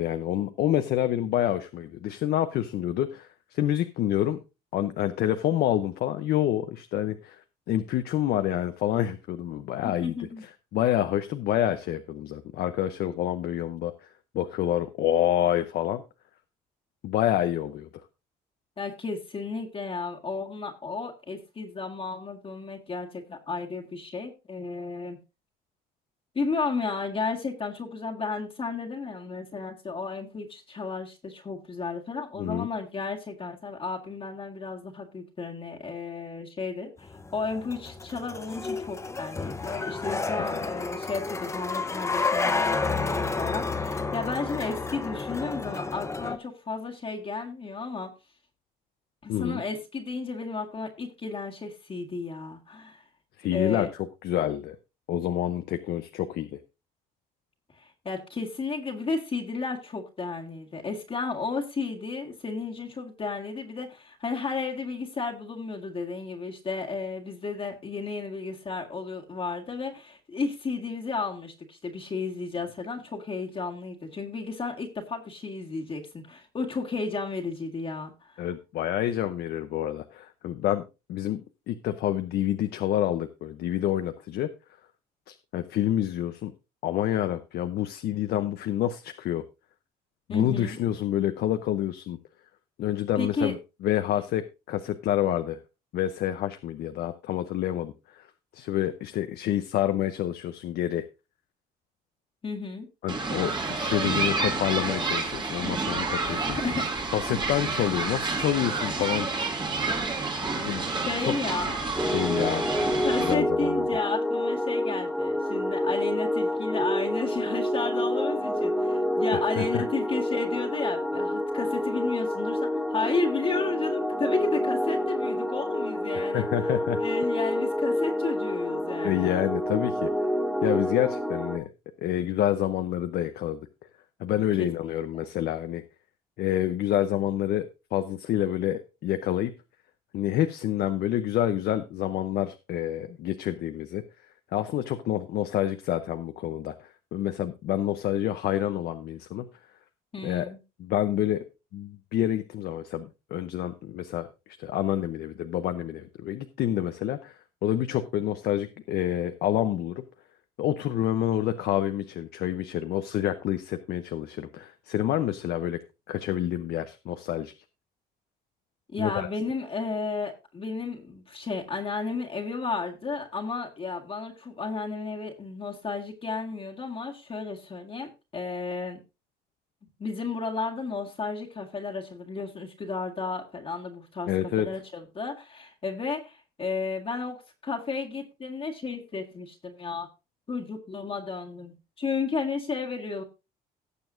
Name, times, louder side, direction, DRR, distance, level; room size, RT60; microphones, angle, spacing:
voice 1, 0.0-4.4 4.7-10.2 10.4-14.1 14.3-16.0 17.0-17.9 32.4-32.7 40.5-40.7 49.3-49.6 53.4-53.9 54.2-54.8 55.1-56.6 78.4-80.8 81.1-81.4 81.7-84.5 85.3-86.5 86.8-89.4 90.3-92.2 92.8-93.6 93.8-94.4 94.7-95.6 95.9-98.3 98.5-101.0 103.0-106.6 107.1-109.3 110.5-110.8 112.0-112.8 113.2-113.9 119.3-119.8 126.1-127.0 129.0-130.1 130.6-131.7 132.0-133.6 134.2-135.8 136.4-139.5 140.1-144.0 144.5-149.5 150.2-150.5 150.8-151.4 151.7-154.3 154.6-157.3 157.6-160.0 160.6-165.8 166.1-167.5 169.0-169.3 184.3-184.7, left 12 dB, 70° left, 9 dB, 0.7 m, -28 dB
voice 2, 9.8-10.4 18.8-25.2 26.4-48.1 49.2-53.0 53.5-53.9 57.8-78.5 90.3-90.8 93.2-93.6 102.4-102.9 106.2-106.9 111.1-111.8 113.0-126.5 127.0-129.3 134.8-135.3 150.1-150.6 168.9-179.0 180.0-184.3 184.6-187.4 187.6-190.1 190.5-193.2, left 4 dB, 35° left, 1 dB, 1.8 m, -33 dB
sound 1, 37.1-46.4, left 4 dB, 15° left, 0.8 m, -30 dB
sound 2, 103.1-113.3, right 3 dB, 25° right, 2.0 m, -29 dB
sound 3, 112.0-131.6, left 1 dB, 5° right, 1.9 m, -28 dB
18.0 x 7.0 x 2.6 m, 0.27 s
cardioid pair, 110°, 17 cm